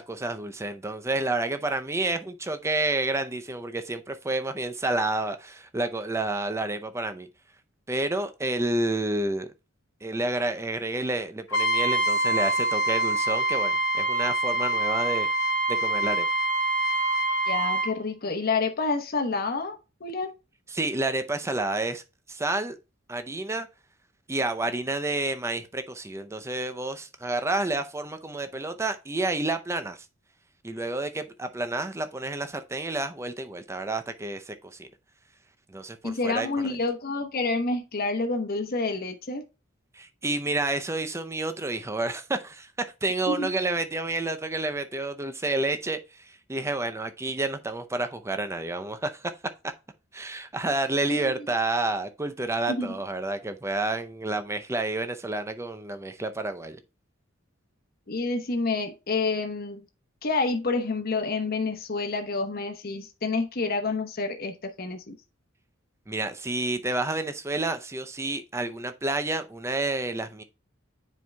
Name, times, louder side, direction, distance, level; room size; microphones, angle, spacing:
voice 1, 0.0-7.3 7.9-9.5 10.0-15.3 15.7-16.3 20.7-22.0 22.3-22.8 23.1-23.7 24.3-30.1 30.6-34.9 35.7-36.5 39.9-42.7 43.0-49.3 50.1-56.8 66.1-70.4, right 2 dB, 15° right, 0.5 m, -29 dB
Trumpet, 11.5-17.9, right 2 dB, 85° left, 1.1 m, -25 dB
voice 2, 17.5-20.3 36.0-39.4 43.3-43.5 51.1-51.3 52.7-52.9 58.1-59.8 60.2-65.2, left 3 dB, 50° left, 1.0 m, -28 dB
9.7 x 4.6 x 2.2 m
head